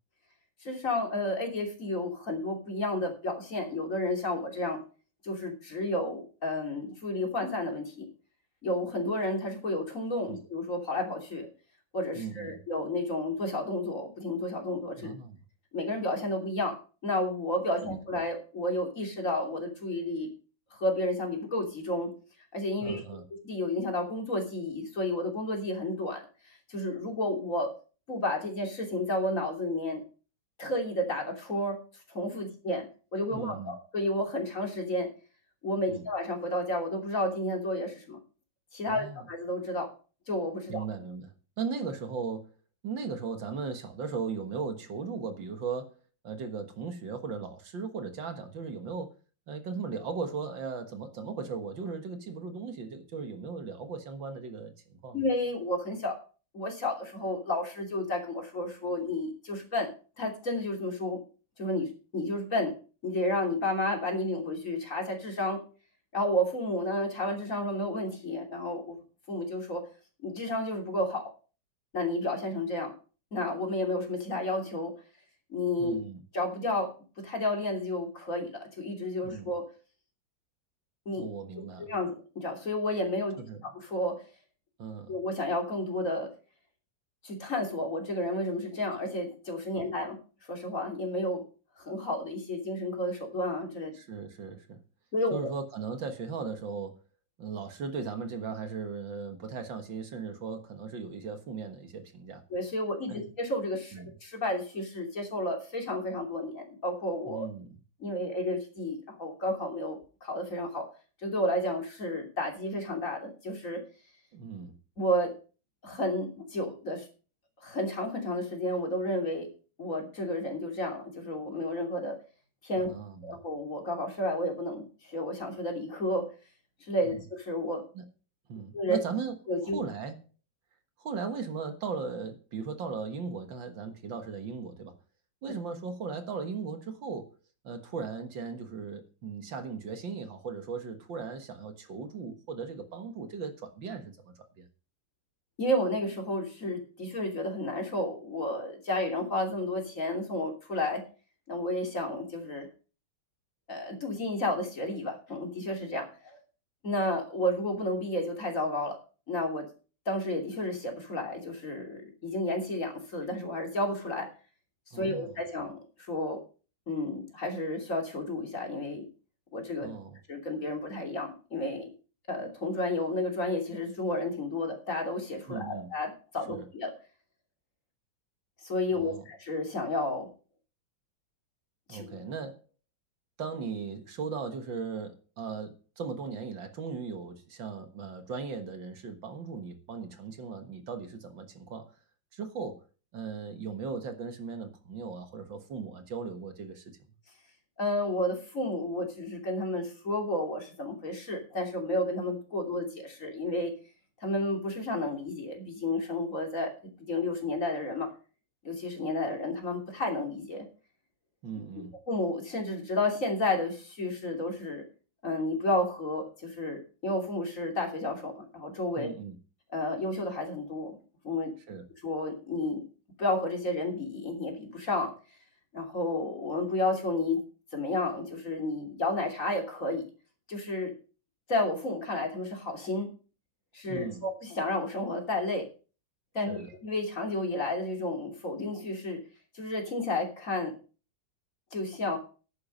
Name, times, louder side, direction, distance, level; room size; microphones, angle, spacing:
voice 1, 0.6-4.8 5.2-8.1 8.6-11.5 11.9-15.1 15.7-16.7 17.0-20.3 20.8-22.1 22.5-23.0 23.4-26.2 26.7-27.7 28.1-30.0 30.6-31.8 32.1-32.9 33.1-35.1 35.6-38.2 38.7-39.9 40.3-40.8 55.1-56.1 56.5-59.9 60.2-61.2 61.6-62.7 63.0-65.6 66.1-69.0 69.3-69.8 70.2-71.2 71.9-72.9 73.3-74.9 75.5-76.0 76.3-76.9 77.2-79.6 81.0-81.2 81.8-84.2 85.1-86.3 87.2-90.2 90.5-91.4 91.8-93.9 95.1-95.4 102.5-107.5 108.0-110.9 111.2-113.8 115.0-115.3 115.8-117.1 117.6-119.5 119.8-122.2 122.6-122.9 123.2-126.2 126.8-127.8 128.7-129.0 129.5-129.8 145.6-151.0 151.5-152.7 153.7-156.4 156.8-159.0 159.3-159.7 160.1-164.3 164.9-166.4 166.9-169.1 169.5-169.9 170.3-171.9 172.3-176.9 178.6-180.3 181.9-182.1 197.8-203.7 204.2-206.7 207.0-208.1 208.6-210.6 212.1-214.8 215.2-219.1 219.7-221.0 221.2-221.5 222.0-222.8 223.2-225.1 225.7-227.4 227.7-230.0 230.5-230.9 231.5-233.1 233.7-235.7 236.3-239.2 239.5-240.7 241.7-242.2, left 1 dB, 40° left, 3.3 m, -31 dB
voice 2, 12.1-12.6 15.0-15.4 17.8-18.0 22.8-23.2 33.3-33.7 35.9-36.0 38.9-39.2 40.7-41.3 41.6-42.5 42.8-46.0 46.2-49.1 49.5-54.7 55.0-55.2 75.8-76.2 79.2-79.5 81.2-81.9 83.4-83.6 84.8-85.2 89.7-89.8 94.0-94.8 95.3-97.0 97.4-102.4 103.1-103.3 103.9-104.1 107.3-107.8 114.3-114.7 122.9-123.4 127.1-127.2 128.0-128.1 128.5-129.4 129.7-130.2 131.0-134.9 135.4-137.3 137.6-144.7 164.9-165.3 169.8-170.2 175.5-175.9 176.5-176.7 178.9-179.3 181.9-182.6 183.4-192.0 192.3-192.8 193.1-197.0 211.4-212.0 219.0-219.4 221.7-221.9 233.9-234.2 236.5-236.7, right 5 dB, 75° right, 2.2 m, -37 dB
11.0 x 9.6 x 5.3 m
omnidirectional pair, 2.1 m